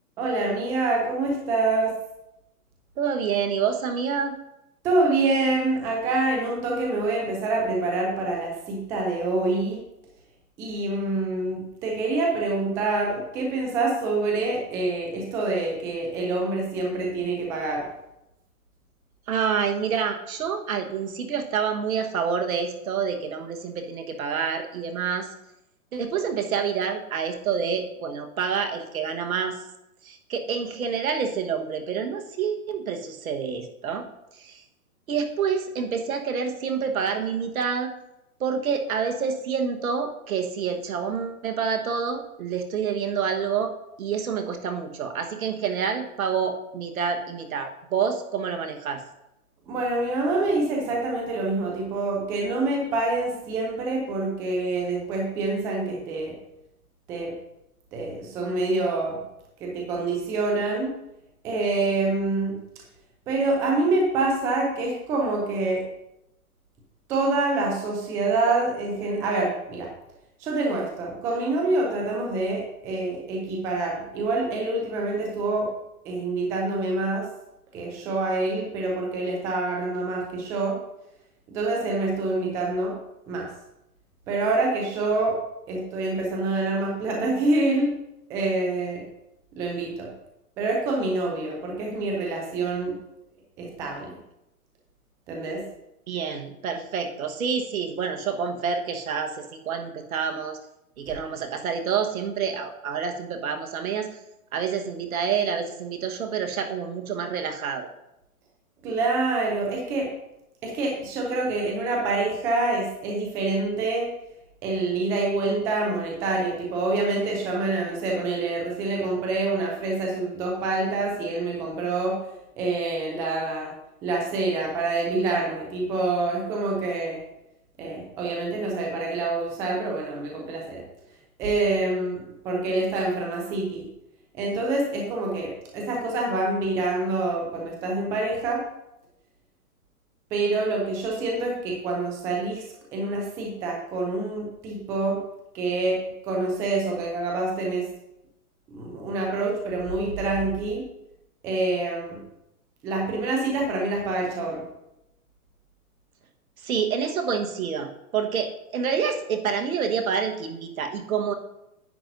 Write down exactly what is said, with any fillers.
Hola amiga, ¿cómo estás? ¿Todo bien? ¿Y vos, amiga? ¿Todo bien? Acá en un toque me voy a empezar a preparar para la cita de hoy y mm, te quería preguntar, ¿qué pensás sobre eh, esto de que el hombre siempre tiene que pagar? Ay, mira, yo al principio estaba muy a favor de esto, de que el hombre siempre tiene que pagar y demás. Después empecé a virar a esto de, bueno, paga el que gana más, que en general es el hombre, pero no siempre sucede esto. Y después empecé a querer siempre pagar mi mitad, porque a veces siento que si el chabón me paga todo, le estoy debiendo algo y eso me cuesta mucho. Así que en general pago mitad y mitad. ¿Vos cómo lo manejás? Bueno, mi mamá me dice exactamente lo mismo, tipo, que no me paguen siempre porque después piensan que te, te, te- son medio que te condicionan. Em, pero a mí me pasa que es como que toda la sociedad en general. A ver, mira, yo tengo esto. Con mi novio tratamos de eh, equiparar. Igual él últimamente estuvo eh, invitándome más que yo a él, pero porque él estaba ganando más que yo. Entonces él me estuvo invitando más. Pero ahora que yo estoy empezando a ganar más plata que él, eh, lo invito. Pero es con mi novio, porque es mi relación estable. ¿Entendés? Bien, perfecto. Sí, sí. Bueno, yo con Fer, que ya hace cinco años que estábamos y que nos vamos a casar y todo, siempre, a- ahora siempre pagamos a medias. A veces invita él, a veces invito yo, pero ya como mucho más relajado. Claro, es que, es que yo creo que en una pareja es, es diferente el ida y vuelta monetario. Tipo, obviamente llaman a, no sé, ponele, recién le compré una fresa y sus dos paltas y él me compró eh, la, la cera para depilarme. Tipo, es como que, eh, obviamente no sabe para qué la voy a usar, pero bueno, me compré la cera. Eh, porque él está en Pharmacity. Entonces es como que esas cosas van virando cuando estás en pareja, pero lo que yo siento es que cuando salís en una cita con un tipo que conoces o que capaz tenés un approach pero muy tranqui, eh, las primeras citas para mí las paga el chabón. Sí, en eso coincido, porque en realidad es- eh, para mí debería pagar el que invita y como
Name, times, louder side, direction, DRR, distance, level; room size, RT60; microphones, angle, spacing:
voice 1, 0.2-1.9 4.8-9.8 10.6-17.9 49.7-56.3 57.1-57.3 57.9-59.2 59.6-60.9 61.4-62.6 63.3-65.8 67.1-69.9 70.4-75.7 76.0-77.3 77.7-80.8 81.5-82.9 83.3-83.5 84.3-85.4 85.7-87.9 88.3-89.0 89.6-90.1 90.6-92.9 93.6-94.1 95.3-95.6 108.8-110.1 110.6-114.1 114.6-122.2 122.6-123.7 124.0-127.2 127.8-130.8 131.4-133.9 134.3-138.6 140.3-142.6 142.9-145.2 145.5-146.0 146.2-147.9 148.7-150.8 151.4-152.2 152.8-154.6, right 2 dB, 5° right, 0 dB, 0.4 m, -26 dB
voice 2, 3.0-4.4 19.3-25.3 25.9-29.6 30.0-34.0 34.4-34.6 35.1-37.9 38.4-43.7 44.0-49.0 96.1-100.6 101.0-104.1 104.5-107.9 156.6-161.3, right 6 dB, 70° right, 5 dB, 1.4 m, -28 dB
10.0 x 8.7 x 2.6 m, 0.87 s
hypercardioid pair, 145°, 44 cm